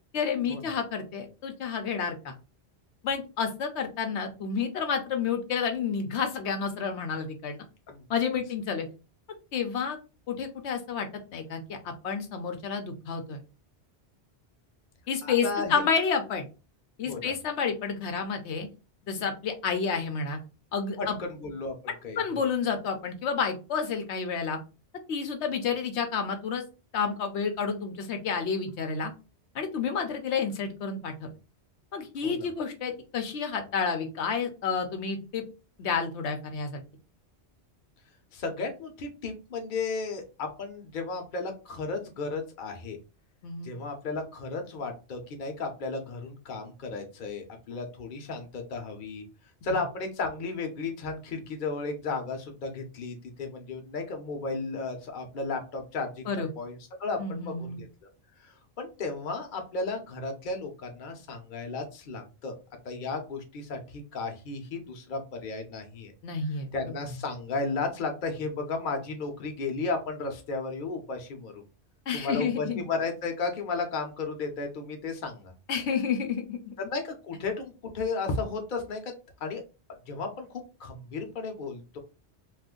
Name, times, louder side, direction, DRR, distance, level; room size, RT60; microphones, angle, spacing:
voice 1, 0.1-2.3 3.0-7.6 8.1-8.9 9.5-10.0 10.3-13.4 15.1-16.5 17.0-18.7 19.1-20.4 20.7-21.2 22.2-24.6 25.1-26.6 26.9-29.1 29.5-31.3 31.9-35.4 35.8-36.8 43.4-43.7 56.3-56.5 57.2-57.8 66.2-66.7 72.1-72.8 75.7-76.6, left 6 dB, 80° left, 5 dB, 0.9 m, -30 dB
voice 2, 15.2-15.8 17.0-17.3 21.0-21.7 22.0-22.4 32.2-32.5 38.3-43.0 43.6-49.2 49.6-56.3 56.6-58.1 58.8-62.5 62.8-66.1 66.7-71.6 72.1-75.5 76.8-79.1 79.4-79.6 80.1-82.0, left 3 dB, 50° left, 4 dB, 0.8 m, -34 dB
2.5 x 2.5 x 3.6 m, 0.30 s
omnidirectional pair, 1.1 m